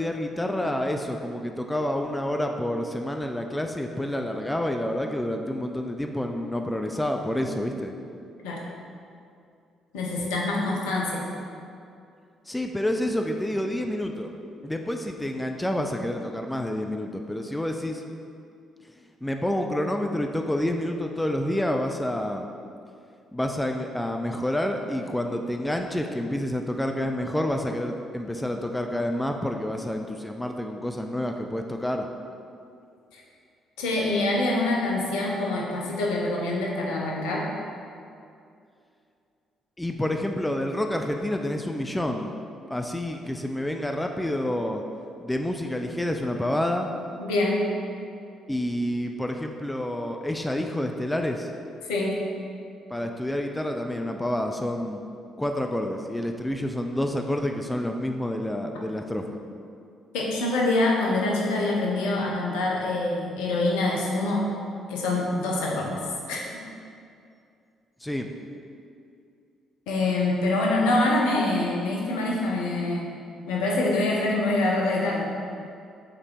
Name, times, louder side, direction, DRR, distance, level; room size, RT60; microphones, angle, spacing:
voice 1, 0.0-7.9 12.5-14.3 14.6-18.0 19.2-22.5 23.3-32.1 39.8-42.3 42.7-44.8 45.2-46.9 48.5-51.5 52.9-55.0 55.4-59.3 68.0-68.3, left 1 dB, 10° left, 4 dB, 0.5 m, -28 dB
voice 2, 9.9-11.3 33.1-33.2 33.8-37.5 47.2-47.7 51.8-52.1 60.1-64.5 64.9-66.0 66.3-66.4 69.9-73.1 73.5-75.3, left 2 dB, 70° left, -2 dB, 0.9 m, -25 dB
5.2 x 4.2 x 4.6 m, 2.5 s
figure-of-eight pair, 45°, 0 cm